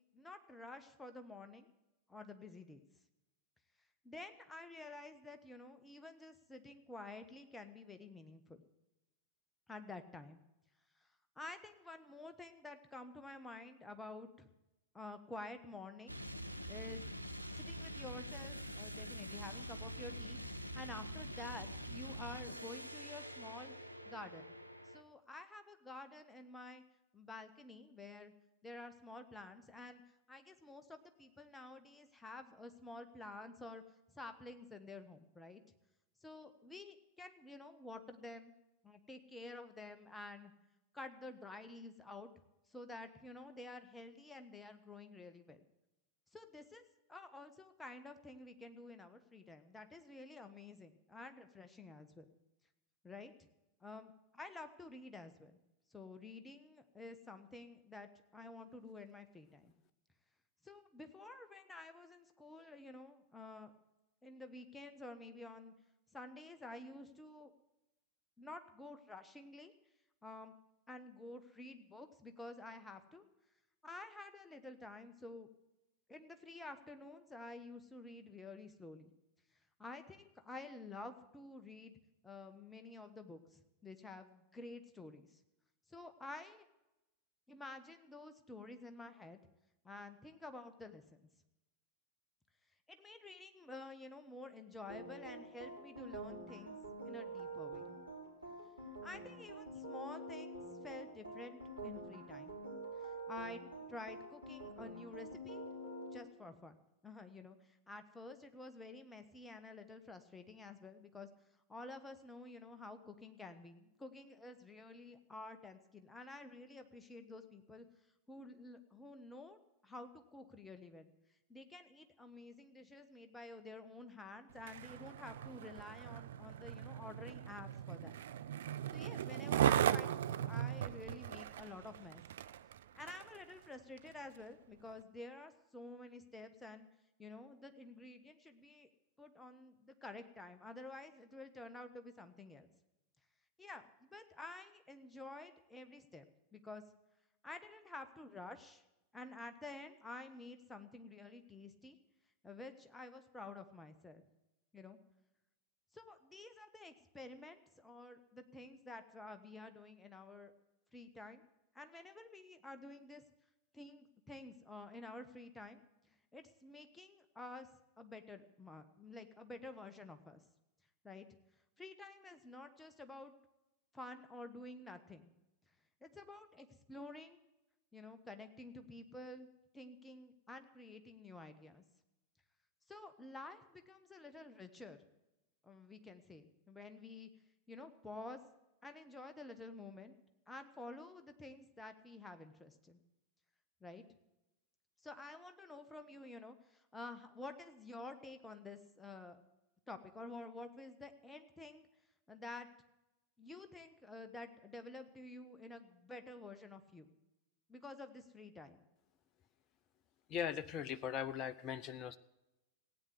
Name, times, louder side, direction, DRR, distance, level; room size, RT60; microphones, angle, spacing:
voice 1, 0.0-1.7 2.1-2.9 4.0-8.6 9.7-10.4 11.0-11.1 11.4-14.5 14.9-16.1 16.7-17.0 17.5-23.7 24.0-24.5 24.9-26.8 27.1-28.3 28.6-30.0 30.3-33.8 34.1-35.6 36.2-38.5 38.8-40.5 40.9-42.3 42.7-45.6 46.3-46.8 47.1-52.3 53.0-53.5 53.8-55.6 55.9-59.7 60.6-63.7 64.2-65.7 66.1-67.5 68.4-69.7 70.2-70.5 70.9-73.3 73.8-75.5 76.1-79.1 79.8-81.9 82.2-85.4 85.9-86.6 87.5-89.4 89.8-91.3 92.9-96.8 97.0-97.9 99.0-102.5 103.0-103.6 103.9-105.6 106.1-111.3 111.7-117.9 118.3-121.1 121.5-128.2 128.9-132.2 132.9-136.9 137.2-138.9 139.2-142.7 143.6-146.3 146.5-146.8 147.4-148.8 149.1-152.0 152.4-154.2 154.7-155.0 155.9-160.5 160.9-161.4 161.7-163.2 163.7-167.7 168.0-170.4 171.0-171.3 171.8-173.3 173.9-175.3 176.0-177.4 177.9-179.5 179.7-181.8 182.9-185.0 185.6-187.3 187.7-188.4 188.8-190.2 190.5-193.0 193.8-194.0 195.0-199.4 199.9-201.9 202.3-202.7 203.4-207.1 207.7-208.8, left 2 dB, 10° left, 7 dB, 1.2 m, -51 dB
sound 1, 16.1-25.0, equal, 90° left, 0.7 m, -45 dB
sound 2, 94.9-106.2, right 2 dB, 85° right, 3.4 m, -47 dB
Skateboard, 124.5-133.4 134.0-134.1, right 10 dB, 60° right, 0.4 m, -38 dB
voice 2, 210.3-212.2, left 9 dB, 35° left, 14 dB, 0.7 m, -39 dB
16.0 x 9.3 x 8.0 m, 0.94 s
figure-of-eight pair, 90°, 0 cm